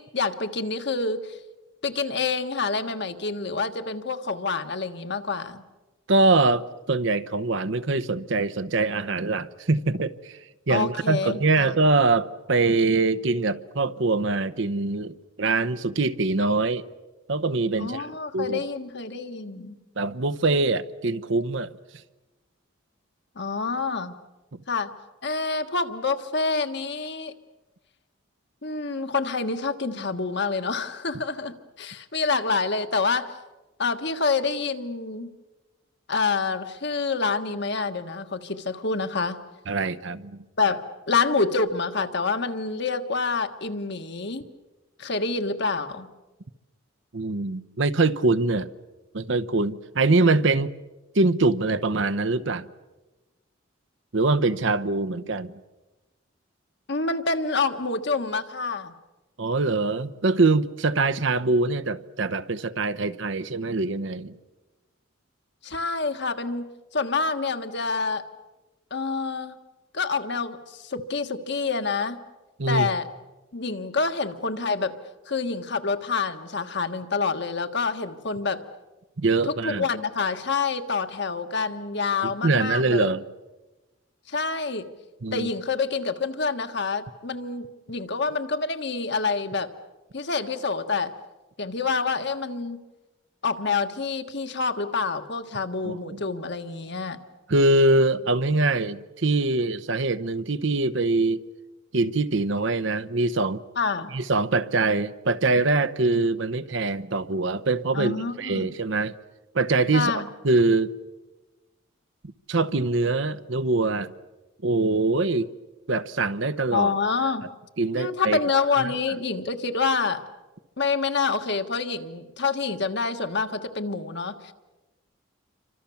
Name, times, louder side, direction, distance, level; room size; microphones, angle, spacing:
voice 1, 0.0-1.4 1.8-5.6 10.7-11.7 17.8-19.8 23.3-24.1 24.7-24.9 25.2-27.3 28.6-33.3 33.8-35.3 36.1-39.4 40.6-44.4 45.0-46.1 56.9-58.9 65.6-66.7 66.9-68.2 68.9-69.6 69.9-72.2 72.7-73.1 73.5-74.9 75.3-78.6 79.5-83.1 84.3-84.9 85.3-89.7 90.1-91.1 91.6-92.8 93.4-97.2 103.8-104.1 107.9-108.7 109.9-110.3 116.7-117.5 117.9-120.2 120.8-124.5, left 4 dB, 55° left, 1.5 m, -27 dB
voice 2, 6.1-10.4 10.7-16.8 17.3-18.1 18.3-18.6 20.0-21.7 39.7-40.4 47.1-48.7 49.1-50.7 51.1-52.7 54.1-55.5 59.4-64.4 72.6-72.9 79.2-79.9 82.2-83.2 85.2-85.5 95.8-96.2 97.5-101.4 101.9-103.6 104.1-109.2 109.5-110.1 110.4-110.9 112.5-114.1 114.6-115.5 115.9-116.9 117.8-118.4 118.8-118.9, right 3 dB, 60° right, 0.9 m, -23 dB
28.5 x 25.0 x 7.1 m
head